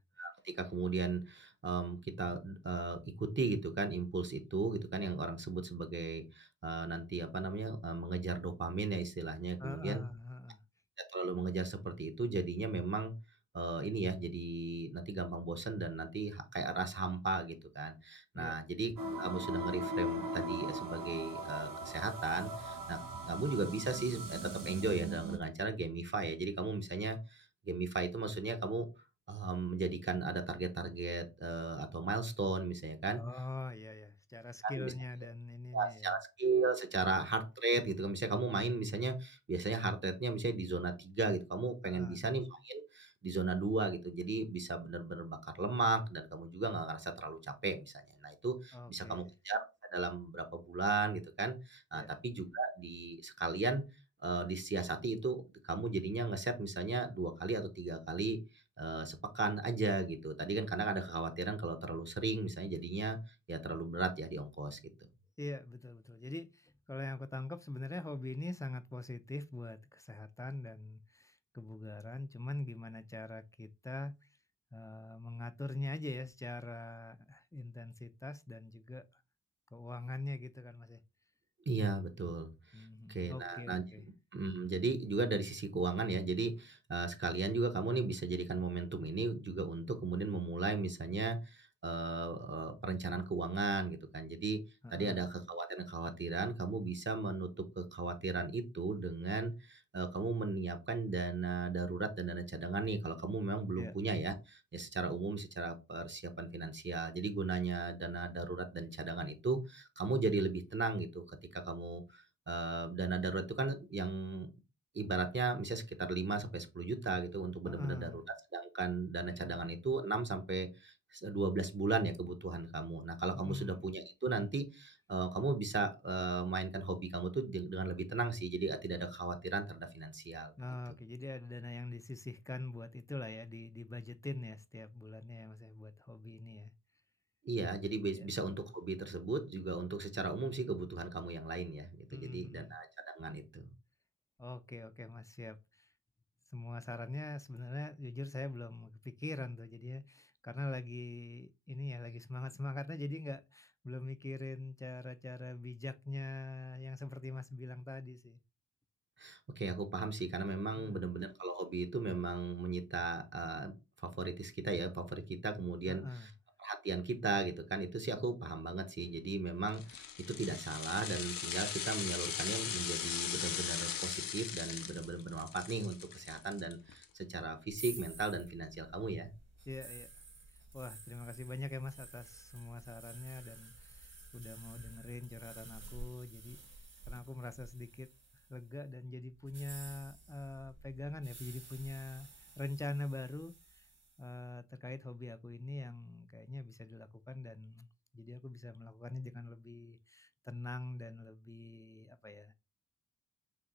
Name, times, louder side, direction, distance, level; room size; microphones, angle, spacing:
voice 1, 0.2-10.0 11.1-13.1 13.5-18.9 19.2-28.9 29.3-33.2 34.6-34.9 35.7-49.6 49.9-53.8 54.2-58.4 58.8-63.2 63.5-64.8 81.7-83.8 84.3-94.6 94.9-114.5 114.9-118.2 118.5-130.5 137.4-143.7 159.2-166.3 166.6-177.0 177.3-179.3, right 3 dB, 35° right, 0.7 m, -36 dB
voice 2, 9.6-10.6 18.3-18.6 33.1-36.1 41.8-42.2 48.7-49.2 51.9-52.1 65.4-74.1 74.7-79.2 79.7-81.0 82.7-84.1 94.8-95.3 103.8-103.9 117.7-118.2 119.3-119.6 123.3-123.9 130.6-136.7 138.1-138.3 142.1-142.7 144.4-145.9 146.5-158.4 160.7-161.1 165.9-166.3 179.7-180.1 180.7-186.6 187.1-188.1 188.5-192.3 192.6-193.9 194.2-197.9 198.1-202.5, left 2 dB, 10° left, 0.4 m, -44 dB
sound 1, 19.0-25.4, right 1 dB, 70° right, 0.9 m, -39 dB
sound 2, 169.7-177.0 177.4-177.5, left 9 dB, 80° left, 0.6 m, -39 dB
sound 3, 177.7-188.7 189.4-194.3, right 3 dB, 50° right, 1.4 m, -52 dB
4.9 x 3.1 x 3.0 m
wide cardioid pair, 75°, 34 cm